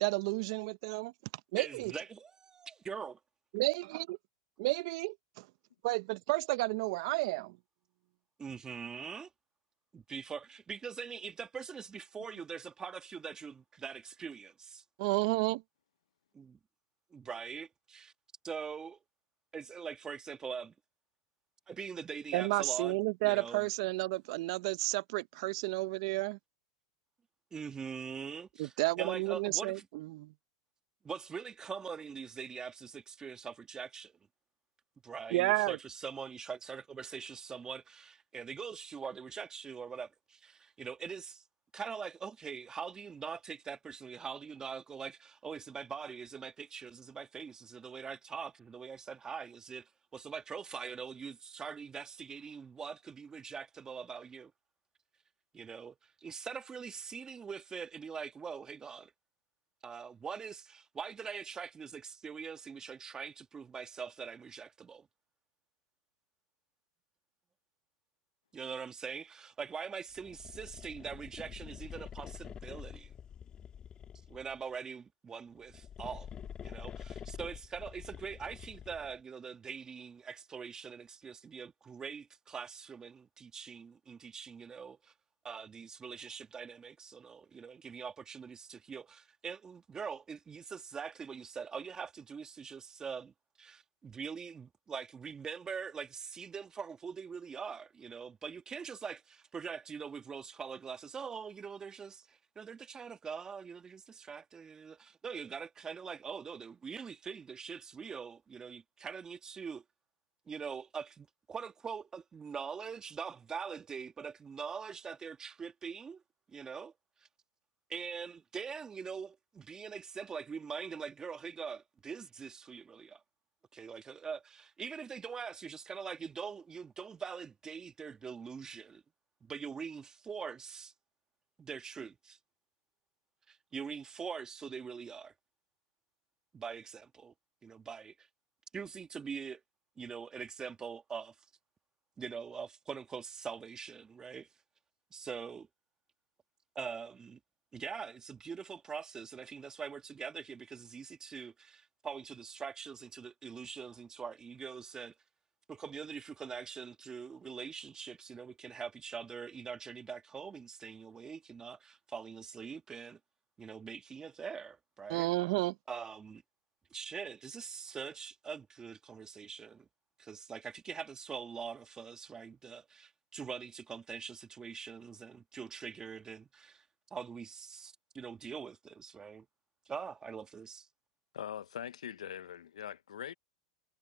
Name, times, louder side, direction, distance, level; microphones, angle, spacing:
voice 1, 0.0-1.1 1.5-1.9 3.5-4.2 4.6-5.5 5.8-7.6 15.0-15.6 22.3-26.4 28.6-30.3 35.3-35.8 165.1-165.8, right 22 dB, 60° right, 0.7 m, -31 dB
voice 2, 1.5-3.2 8.4-9.3 9.9-14.8 16.3-16.6 17.1-18.1 18.4-19.0 19.5-20.7 21.7-23.0 23.2-23.7 27.5-29.9 31.0-34.2 35.0-41.4 41.7-54.5 55.5-59.1 59.8-65.1 68.5-73.1 74.3-76.3 76.6-85.1 85.4-109.8 110.5-116.2 116.5-116.9 117.9-123.2 123.7-129.0 129.4-130.9 131.6-132.4 133.5-135.3 136.5-137.3 137.6-138.3 138.7-139.6 140.0-141.3 142.2-144.5 145.1-145.7 146.7-147.4 147.7-155.1 155.7-163.2 163.6-165.3 165.9-166.4 166.9-169.9 170.2-176.8 177.1-179.4 179.9-180.9, right 6 dB, 20° right, 1.7 m, -43 dB
sound 1, 70.2-74.6 75.5-79.2, left 8 dB, 30° left, 2.7 m, -47 dB
voice 3, 181.3-183.4, left 9 dB, 90° left, 0.6 m, -42 dB
hypercardioid pair, 115°, 3 cm